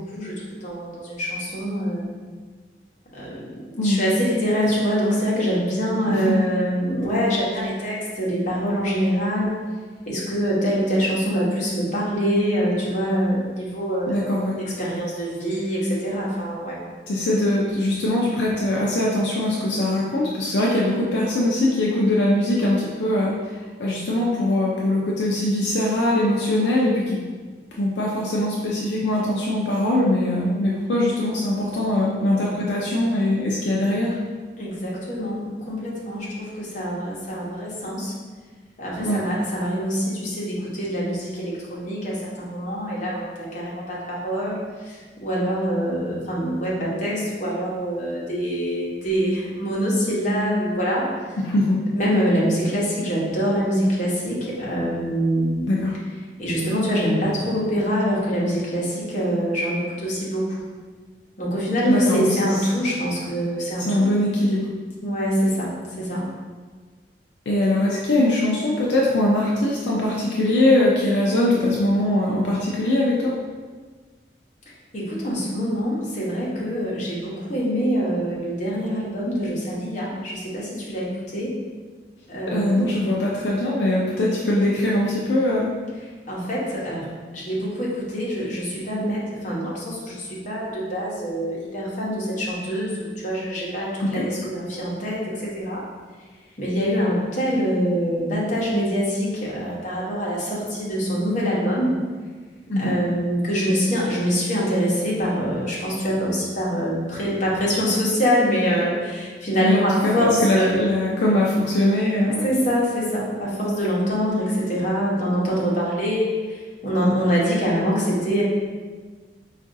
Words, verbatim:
Non plus, je trouve dans dans une chanson, heu hem, je suis assez littéraire, tu vois? Donc c'est vrai que j'aime bien, hem, ouais, j'aime bien les textes, les paroles en général. Est-ce que telle ou telle chanson va plus me parler, heu, tu vois? Heu, niveau, heu, D'accord, ouais. expérience de vie et cetera, enfin, ouais. Tu essaies de justement, tu prêtes, heu, assez attention à ce que ça raconte? Parce que c'est vrai qu'il y a beaucoup de personnes aussi qui écoutent de la musique un petit peu, heu, bah, justement pour, heu, pour le côté aussi viscéral, émotionnel et puis qui font pas forcément spécifiquement attention aux paroles, mais heu, mais pour toi justement c'est important, heu, l'interprétation et et ce qu'il y a derrière? Exactement, complètement. Je trouve que ça a un vrai ça a un vrai sens. Après ça Ouais. m'a ça m'arrive aussi, tu sais, d'écouter de la musique électronique à certains moments et là, où tu as carrément pas de paroles ou alors, heu, enfin, ouais, pas de texte ou alors, heu, des des monosyllabes ou voilà. Même, heu, la musique classique, j'adore la musique classique, hem D'accord. et justement, tu vois, j'aime pas trop l'opéra alors que la musique classique, heu, j'en écoute aussi beaucoup. Donc au final, moi, D'accord, c'est c'est un c'est tout, je pense que c'est un c'est un tout. bon équilibre. Ouais, c'est ça, c'est ça. Et alors, est-ce qu'il y a une chanson peut-être ou un artiste en particulier, heu, qui résonne à ce moment, heu, en particulier avec toi? Écoute, en ce moment, c'est vrai que j'ai beaucoup aimé, heu, le dernier album de Jossania. Je sais pas si tu l'as écouté? Heu, non, je Hem vois pas très bien, mais heu, peut-être tu peux le décrire un petit peu, heu? En fait, alors, je l'ai beaucoup écouté, je je suis pas mét enfin, dans le sens où je suis pas de base, heu, hyper fan de cette chanteuse ou tu vois, je j'ai pas toute la OK. discographie en tête et cetera. Mais il y a eu un tel, heu, battage médiatique, heu, par rapport à la sortie de son nouvel album, Mmh mh. hem, que je me suis in je me suis intéressée par, heu, je pense, tu vois, aussi par, heu, pré pas pression sociale, mais heu, Ouais, finalement en à tout cas parce que force, la heu la com a fonctionné, heu, ouais. C'est ça, c'est ça. À force de l'entendre et cetera, d'en entendre parler, on en on a dit carrément que c'était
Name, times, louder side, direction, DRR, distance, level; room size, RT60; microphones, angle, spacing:
voice 1, 0.0-2.1 3.1-9.5 10.1-14.2 14.8-16.8 34.6-38.1 38.8-51.3 52.0-55.7 56.4-60.6 61.4-64.1 65.0-66.3 74.9-81.5 82.3-82.9 86.3-87.1 87.3-95.8 96.6-101.9 102.8-110.8 112.4-118.4, equal, 45° left, -6 dB, 0.9 m, -24 dB
voice 2, 6.1-6.4 14.1-14.6 17.1-27.2 27.7-34.2 39.0-39.2 51.4-51.8 55.7-55.9 61.9-62.7 63.8-64.7 67.5-73.4 82.5-85.7 94.0-94.2 102.7-102.9 109.6-112.5, left 1 dB, 75° left, -4 dB, 0.5 m, -22 dB
4.6 x 2.4 x 2.6 m, 1.4 s
head